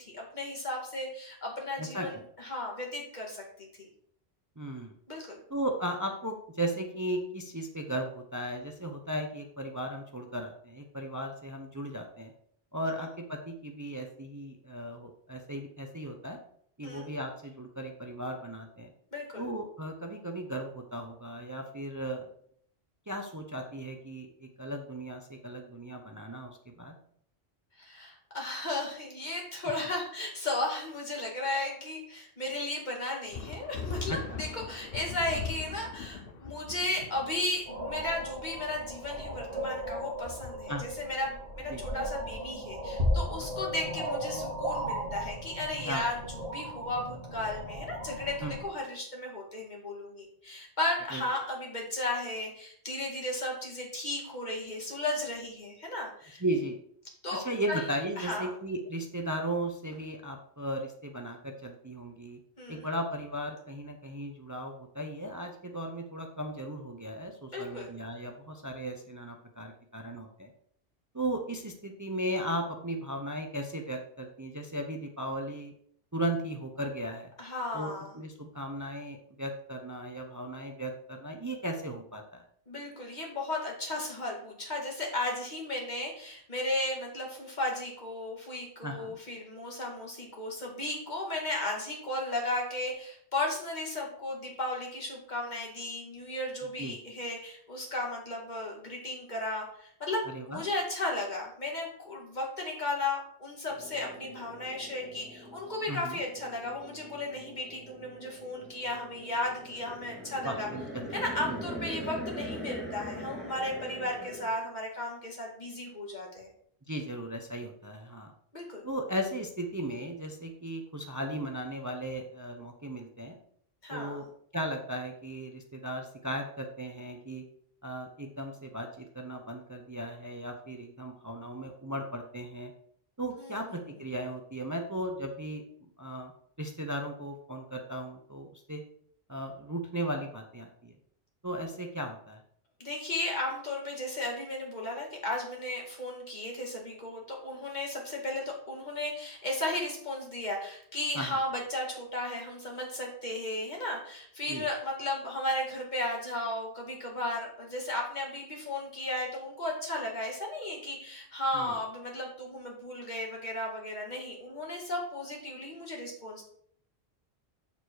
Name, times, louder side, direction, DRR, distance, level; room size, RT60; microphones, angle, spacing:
voice 1, 0.0-3.9 5.1-5.4 16.8-17.1 19.1-19.4 27.8-56.4 57.2-57.4 57.7-57.8 58.2-58.5 62.6-62.9 67.5-67.9 77.4-78.1 82.7-110.7 111.1-116.5 118.5-118.9 123.8-124.2 133.4-133.7 142.8-166.4, left 2 dB, 45° left, -2 dB, 2.2 m, -35 dB
voice 2, 4.6-4.9 5.5-12.3 12.7-16.4 16.8-18.9 19.4-22.3 23.1-27.0 34.1-34.4 40.7-40.9 41.7-41.8 45.8-46.0 48.4-48.5 51.1-51.2 56.4-56.8 57.3-62.4 62.7-70.5 71.1-75.7 76.1-77.3 77.7-82.4 88.8-89.2 96.8-97.0 100.3-100.6 105.9-106.2 110.4-111.0 111.5-111.6 116.9-118.3 118.8-123.4 123.9-124.3 124.5-127.4 127.8-132.7 133.2-136.3 136.6-138.8 139.3-141.0 141.4-142.4 151.1-151.4 154.5-154.6 161.5-161.8, right 1 dB, 20° right, 3 dB, 0.7 m, -36 dB
sound 1, 33.3-43.3, left 5 dB, 60° left, 0.9 m, -42 dB
sound 2, 37.6-48.6, equal, 70° right, 2.9 m, -35 dB
sound 3, 103.7-114.5, equal, ahead, 2.2 m, -43 dB
6.9 x 6.7 x 4.6 m, 0.65 s
omnidirectional pair, 1.1 m